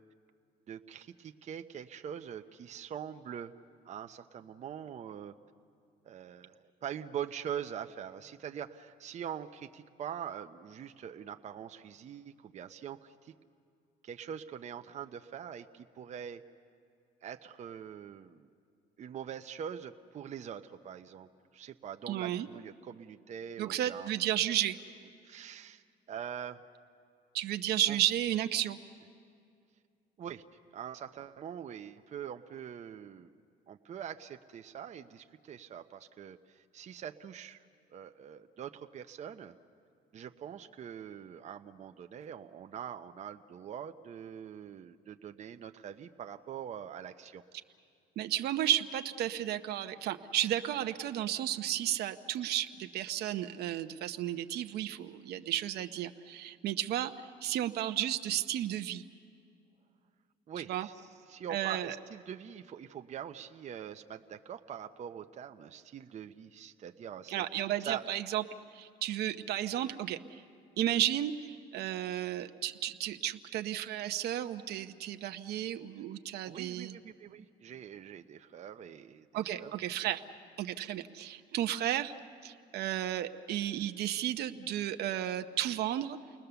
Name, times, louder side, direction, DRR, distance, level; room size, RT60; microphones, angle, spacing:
voice 1, 0.7-3.5 3.9-5.3 6.0-13.3 14.0-16.4 17.2-18.5 19.0-24.1 25.2-25.8 26.1-26.6 27.9-28.0 30.2-30.4 30.7-33.4 33.7-37.7 37.9-39.5 40.1-47.4 60.5-61.0 61.3-68.1 76.5-79.8, right 8 dB, 45° right, 6 dB, 0.8 m, -43 dB
voice 2, 22.1-22.5 23.6-24.8 27.3-28.8 48.2-59.1 60.7-60.9 61.5-61.9 67.3-68.4 68.7-70.4 70.8-77.0 79.3-80.2 80.6-82.1 82.4-86.2, right 12 dB, 75° right, 7 dB, 0.9 m, -33 dB
29.5 x 20.0 x 6.9 m, 2.3 s
cardioid pair, 110°, 17 cm